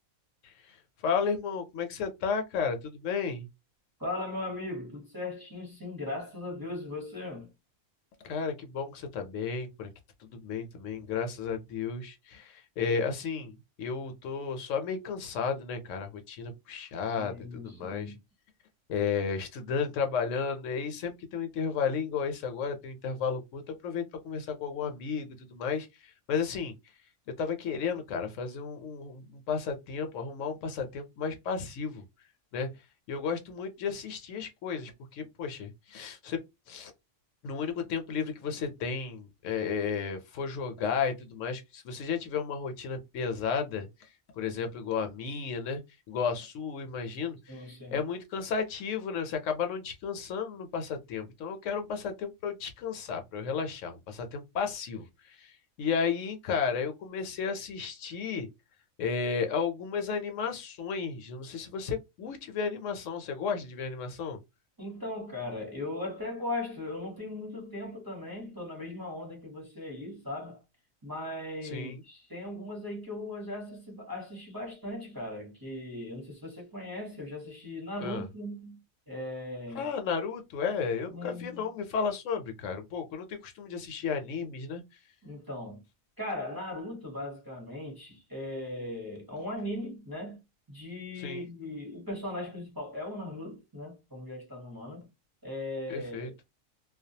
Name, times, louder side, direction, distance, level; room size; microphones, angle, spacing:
voice 1, 0.4-0.8 1.0-3.5 8.2-9.9 10.2-18.1 18.9-26.7 27.4-32.0 32.5-32.7 33.1-36.4 36.7-36.9 37.4-44.1 44.4-45.8 46.1-58.5 59.0-64.4 71.6-72.0 78.0-78.3 79.7-84.8 91.2-91.5 95.9-96.3, left 6 dB, 75° left, 0.9 m, -33 dB
voice 2, 4.0-7.5 17.1-18.2 47.5-48.0 64.8-70.6 71.0-78.8 79.1-79.9 81.1-81.7 85.2-85.8 86.2-90.4 90.7-95.1 95.4-96.3, left 1 dB, 20° right, 0.7 m, -38 dB
2.3 x 2.2 x 2.7 m
omnidirectional pair, 1.4 m